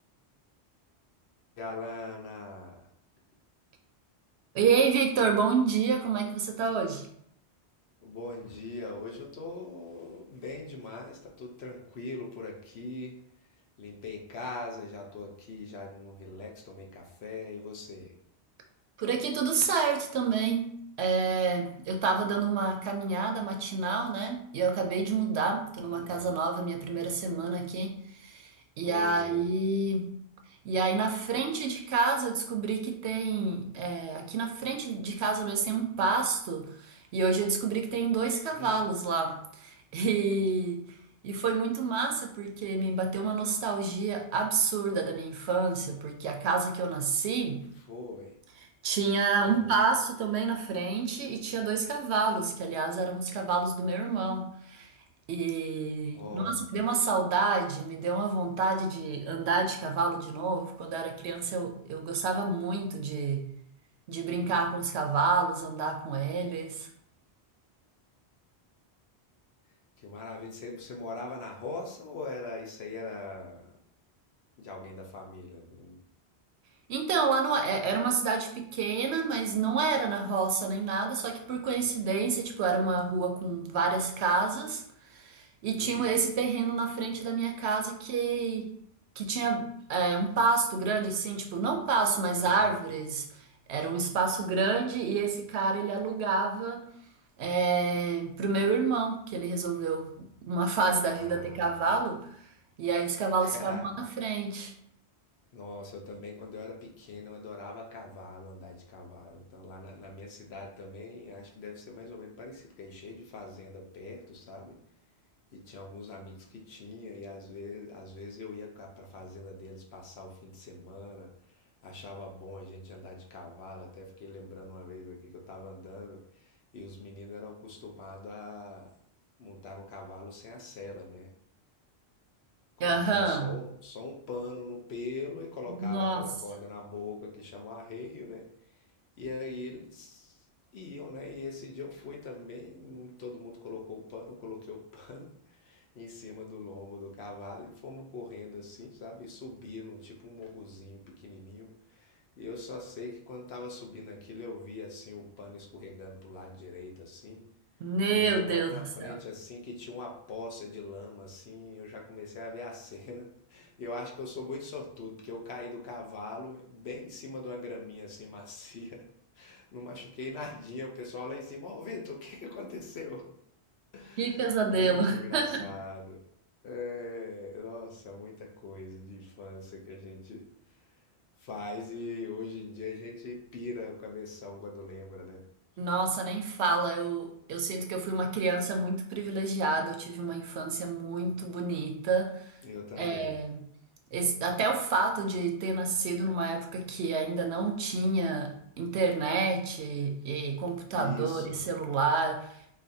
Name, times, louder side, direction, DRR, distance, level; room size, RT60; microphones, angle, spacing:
voice 1, 1.6-2.8 8.0-13.2 13.8-18.1 25.9-26.2 28.8-29.5 38.5-38.8 47.8-48.3 49.4-49.7 56.1-56.6 70.0-73.7 74.6-76.0 85.8-86.1 92.3-92.8 101.2-101.8 103.4-103.8 105.5-114.8 115.5-121.3 121.8-128.9 129.4-131.3 132.8-138.5 139.2-140.4 140.7-157.4 158.1-169.0 169.4-173.2 173.9-176.2 176.6-180.4 181.4-185.4 192.6-193.4 200.9-201.6, left 3 dB, 70° left, 1 dB, 1.0 m, -42 dB
voice 2, 4.5-7.1 19.0-20.7 21.0-28.5 28.8-30.1 30.6-40.8 41.2-47.6 48.8-54.9 55.3-63.5 64.1-66.9 76.9-84.8 85.1-88.7 89.2-93.2 93.7-96.9 97.4-102.2 102.8-104.7 132.8-133.6 135.8-136.2 157.8-158.7 159.0-159.1 174.2-175.7 185.8-192.3 193.0-193.6 194.1-198.5 198.8-202.5, right 4 dB, 75° right, 4 dB, 0.8 m, -29 dB
4.0 x 2.6 x 2.6 m, 0.68 s
omnidirectional pair, 1.1 m